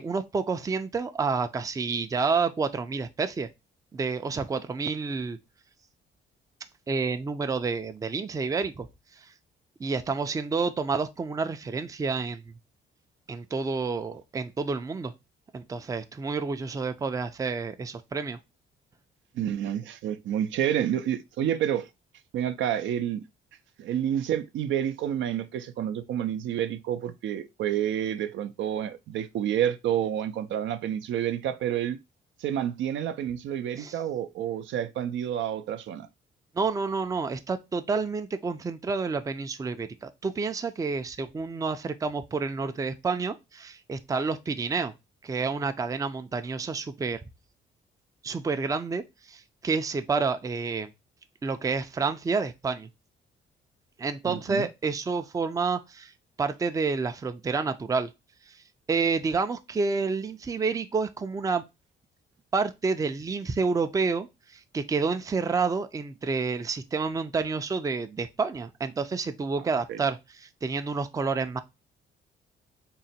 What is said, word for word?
unos pocos cientos a casi ya cuatro mil especies. De, o sea, cuatro mil eh, números de, de lince ibérico. Y estamos siendo tomados como una referencia en, en, todo, en todo el mundo. Entonces estoy muy orgulloso de poder hacer esos premios. Muy chévere. Oye, pero ven acá, el, el lince ibérico, me imagino que se conoce como lince ibérico porque fue de pronto descubierto o encontrado en la península ibérica, pero él se mantiene en la península ibérica o, o se ha expandido a otra zona. No, no, no, no, está totalmente concentrado en la península ibérica. Tú piensas que según nos acercamos por el norte de España, están los Pirineos, que es una cadena montañosa súper súper grande que separa eh, lo que es Francia de España. Entonces, uh-huh. eso forma parte de la frontera natural. Eh, digamos que el lince ibérico es como una parte del lince europeo que quedó encerrado entre el sistema montañoso de, de España. Entonces se tuvo que adaptar, okay. teniendo unos colores más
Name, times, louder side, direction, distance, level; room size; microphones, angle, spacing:
voice 1, 0.0-3.5 3.9-5.4 6.9-8.9 9.2-9.3 9.8-12.4 13.3-15.1 15.5-18.4 33.8-33.9 36.5-44.9 45.2-47.2 48.2-50.9 51.4-52.9 54.0-56.1 56.4-58.1 58.5-58.6 58.9-61.6 62.5-64.3 64.5-71.6, right 4 dB, 15° right, 0.4 m, -29 dB
voice 2, 19.3-21.9 22.3-23.2 23.8-32.0 32.4-36.1 54.3-54.7 69.9-70.0, right 10 dB, 70° right, 0.5 m, -29 dB
3.8 x 2.2 x 4.1 m
cardioid pair, 90°, 20 cm